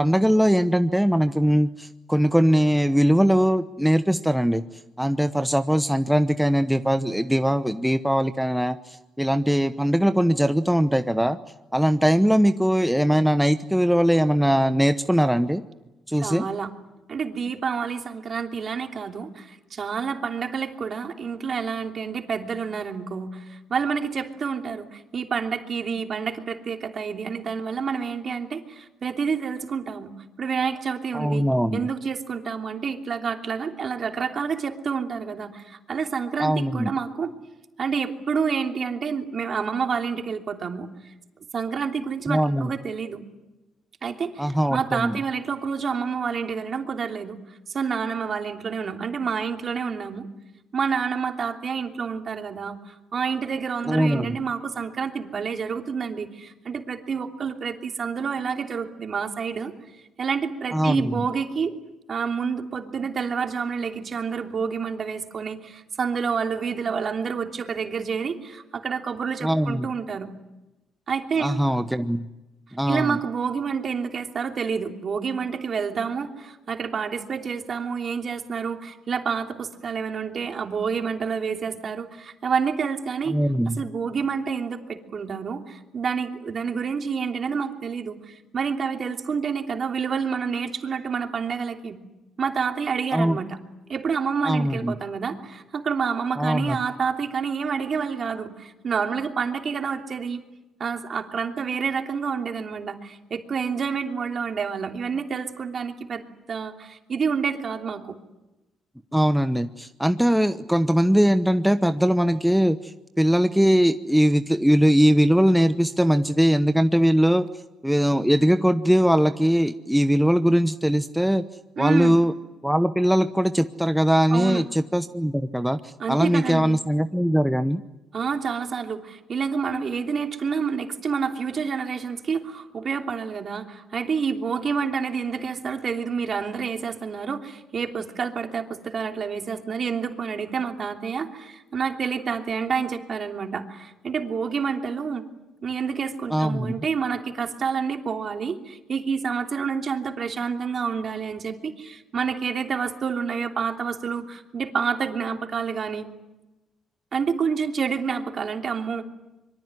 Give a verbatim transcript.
పండగల్లో ఏంటంటే మనకి హ్మ్, కొన్ని కొన్ని విలువలు నేర్పిస్తారండి. అంటే ఫర్ సపోజ్ సంక్రాంతికైనా, దీపావళి దివా దీపావళికైనా ఇలాంటి పండుగలు కొన్ని జరుగుతూ ఉంటాయి కదా! అలాంటి టైంలో మీకు ఏమైనా నైతిక విలువలు ఏమన్నా నేర్చుకున్నారా అండి చూసి? చాలా. అంటే దీపావళి, సంక్రాంతి ఇలానే కాదు. చాలా పండగలకి కూడా ఇంట్లో ఎలా అంటే అండి పెద్దలున్నారనుకో, వాళ్ళు మనకి చెప్తూ ఉంటారు. ఈ పండక్కి ఇది, ఈ పండగకి ప్రత్యేకత ఇది అని. దానివల్ల మనం ఏంటి అంటే ప్రతిదీ తెలుసుకుంటాము. ఇప్పుడు వినాయక చవితి ఉంది. అవునవును. ఎందుకు చేసుకుంటాము అంటే ఇట్లాగా, అట్లాగా అని అలా రకరకాలుగా చెప్తూ ఉంటారు కదా! అలా సంక్రాంతికి అవునండి. కూడా మాకు అంటే ఎప్పుడు ఏంటి అంటే మేము అమ్మమ్మ వాళ్ళ ఇంటికెళ్ళిపోతాము. సంక్రాంతి గురించి అవునండి. మాకెక్కువగా తెలీదు. అయితే ఆహా! మా ఓకే అండి. తాతయ్య వాళ్ళ ఇంట్లో ఒకరోజు అమ్మమ్మ వాళ్ళ ఇంటికి వెళ్ళడం కుదరలేదు. సో, నానమ్మ వాళ్ళ ఇంట్లోనే ఉన్నాం. అంటే మా ఇంట్లోనే ఉన్నాము. మా నానమ్మ, తాతయ్య ఇంట్లో ఉంటారు గదా! ఆ ఇంటి దగ్గర అందరూ అవునండి. ఏంటంటే మాకు సంక్రాంతి భలే జరుగుతుందండి. అంటే ప్రతి ఒక్కళ్ళు ప్రతి సందులో ఇలాగే జరుగుతుంది మా సైడు. ఎలా అంటే ప్రతి అవునండి. భోగికి ఆహ్, ముందు పొద్దున్నే తెల్లవారుజామున లెగిచి అందరూ భోగి మంట వేసుకొని, సందులో వాళ్ళు, వీధిలో వాళ్ళందరూ వచ్చి ఒక దగ్గర చేరి అక్కడ కబుర్లు చెప్పుకుంటూ అవును. ఉంటారు. అయితే ఆహా! ఓకే అండి. ఆ! ఇలా మాకు భోగి మంట ఎందుకేస్తారో తెలీదు. భోగి మంటకి వెళ్తాము. అక్కడ పార్టిసిపేట్ చేస్తాము. ఏం చేస్తున్నారు? ఇలా పాత పుస్తకాలేమైనా ఉంటే ఆ భోగి మంటలో వేసేస్తారు. అవన్నీ తెలుసు కానీ అవునండి. అసలు భోగి మంట ఎందుకు పెట్టుకుంటారు? దాని దాని గురించి ఏంటనేది మాకు తెలీదు. మరి ఇంకా అవి తెలుసుకుంటేనే కదా విలువలు మనం నేర్చుకున్నట్టు మన పండగలకి. మా తాతయ్య అవును. అడిగారనమాట. ఎప్పుడు అమ్మమ్మ వాళ్ళ అవునండి. ఇంటికెళ్ళిపోతాం గదా! అక్కడ మా అమ్మమ్మ కానీ, అవునండి. ఆ తాతయ్య కానీ ఏమి అడిగేవాళ్ళు గాదు. నార్మల్‌గా పండగకే కదా వచ్చేది. ఆ! స్ అక్కడంతా వేరే రకంగా ఉండేదనమాట. ఎక్కువ ఎంజాయ్‌మెంట్ మోడ్‌లో ఉండేవాళ్ళం. ఇవన్నీ తెలుసుకుంటానికి పెద్ద ఇది ఉండేది కాదు మాకు. అవునండి. అంటే కొంతమంది ఏంటంటే పెద్దలు మనకి పిల్లలకి ఈ విత్ విలు ఈ విలువలు నేర్పిస్తే మంచిది. ఎందుకంటే వీళ్ళు వి ఎదిగే కొద్దీ వాళ్ళకి ఈ విలువల గురించి తెలిస్తే వాళ్ళు హ్మ్. వాళ్ళ పిల్లలకి కూడా చెప్తారు గదా! అని అవును. చెప్పేస్తూ ఉంటారు కదా! అలా అంతే కదండీ! మీకేమన్నా సంఘటనలు జరిగాయండి? ఆ! చాలా సార్లు. ఇలాగ మనం ఏది నేర్చుకున్నా నెక్స్ట్ మన ఫ్యూచర్ జనరేషన్స్‌కి ఉపయోగపడాలి గదా! అయితే ఈ భోగి మంట అనేది ఎందుకేస్తారో తెలీదు. మీరందరూ ఏసేస్తున్నారు. ఏ పుస్తకాలు పడితే ఆ పుస్తకాలు అట్లా వేసేస్తున్నారు. ఎందుకు అని అడిగితే మా తాతయ్య, "నాకు తెలీదు తాతయ్య" అంటే ఆయన చెప్పారనమాట. అంటే భోగి మంటలు ఎందుకేసుకుంటాము అవునండి. అంటే మనకి కష్టాలన్నీ పోవాలి. ఇక ఈ సంవత్సరం నుంచి అంతా ప్రశాంతంగా ఉండాలి అని చెప్పి మనకేదైతే వస్తువులున్నాయో పాత వస్తువులు అంటే పాత జ్ఞాపకాలు గాని అంటే కొంచెం చెడు జ్ఞాపకాలు. అంటే అమ్మో!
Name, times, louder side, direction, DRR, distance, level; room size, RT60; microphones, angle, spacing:
voice 1, 0.0-4.6 5.0-11.4 11.7-15.6 16.1-16.5 31.1-31.9 36.4-36.9 42.3-42.7 44.4-45.2 53.8-54.4 60.7-61.2 69.4-69.9 71.4-72.3 72.7-73.2 83.3-83.8 93.1-93.4 94.4-94.9 96.4-96.8 109.1-117.5 117.8-121.4 121.8-122.3 122.6-125.8 126.1-127.8 146.3-146.8, equal, ahead, 9 dB, 1.0 m, -21 dB
voice 2, 16.2-16.7 17.1-30.1 30.4-31.5 31.7-37.3 37.8-40.9 41.5-43.2 44.0-47.4 47.7-50.3 50.7-59.7 60.2-61.7 62.1-70.3 71.1-71.6 72.9-83.3 83.8-92.0 92.4-93.6 93.9-100.4 100.8-106.2 106.5-108.1 121.8-122.2 124.3-124.7 126.0-126.8 128.1-145.2 145.6-156.1 157.1-159.0, right 6 dB, 50° right, 4 dB, 3.0 m, -28 dB
25.0 x 23.5 x 9.7 m, 1.0 s
cardioid pair, 90°, 0 cm